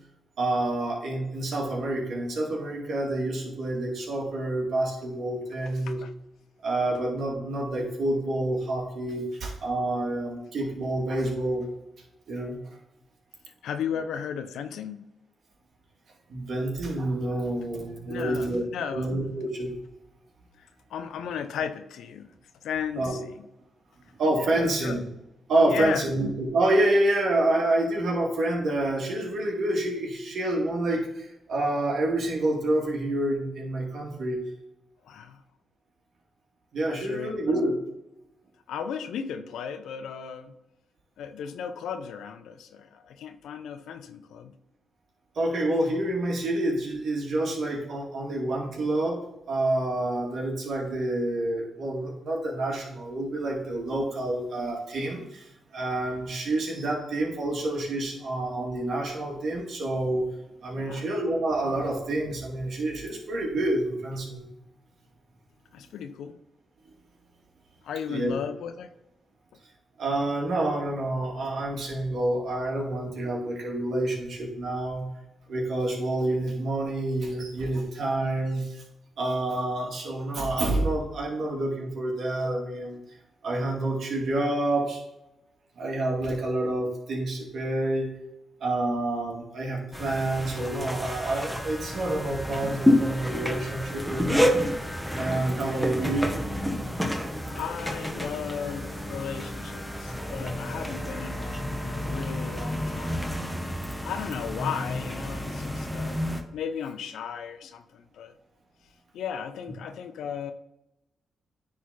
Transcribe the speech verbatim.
uh, in, in South America. In South America, they used to play like soccer, basketball, tennis, uh, but not, not like football, hockey, uh, kickball, baseball, you know. Have you ever heard of fencing? Venting, no, what is No, that? no. What is it? I'm, I'm gonna type it to you. Oh, Fencing. oh, Yeah. So fencing. Oh, yeah. fencing. Oh, yeah, yeah, yeah. I, I do have a friend. Uh, she's really good. She she has won like uh, every single trophy here in, in my country. Wow. Yeah, she's really So good. I wish we could play, but uh, uh, there's no clubs around us. I I can't find no fencing club. Okay, well, here in my city, it's, ju- it's just like on, only one club. Uh, that it's like the well, not not the national. It will be like the local uh, team, and she's in that team. Also, she's uh, on the national team. So, I mean, she has won a, a lot of things. I mean, she, she's pretty good in fencing. That's pretty cool. Are you in Yeah. love with her? Uh, no, no, no. I'm single. I don't want to have like a relationship now because, well, you need money, you, you need time. Uh, so no, I'm not. I'm not looking for that. I mean, I handle two jobs. I have like a lot of things to pay. Um, I have plans. So no, I, I, it's not about money. It's about a relationship with that. And how about you? I love relationships, but I haven't been in one in a really long time. I don't know why. You know, it's just uh, maybe I'm shy or something. But yeah, I think I think uh,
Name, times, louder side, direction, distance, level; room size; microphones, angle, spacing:
voice 1, 0.4-6.0 6.6-11.7 12.3-12.6 16.3-19.7 23.0-23.2 24.2-25.1 25.5-34.4 36.7-37.8 45.4-60.3 60.6-64.4 68.1-68.4 70.0-75.1 75.5-78.8 79.2-83.0 83.4-85.0 85.8-88.1 88.6-94.8 95.1-96.5, right 1 dB, 70° right, 2.3 m, -28 dB
voice 2, 13.5-15.0 18.1-19.1 20.6-22.3 22.6-23.5 24.6-25.0 25.7-26.1 35.0-35.4 36.9-37.6 38.7-40.5 41.2-44.5 60.8-61.1 65.7-66.3 67.8-68.9 97.5-103.4 104.0-108.3 109.1-110.5, left 7 dB, 80° left, 0.7 m, -35 dB
sound 1, 89.9-106.4, left 1 dB, ahead, 1.2 m, -30 dB
9.6 x 4.1 x 4.1 m
supercardioid pair, 55°, 0 cm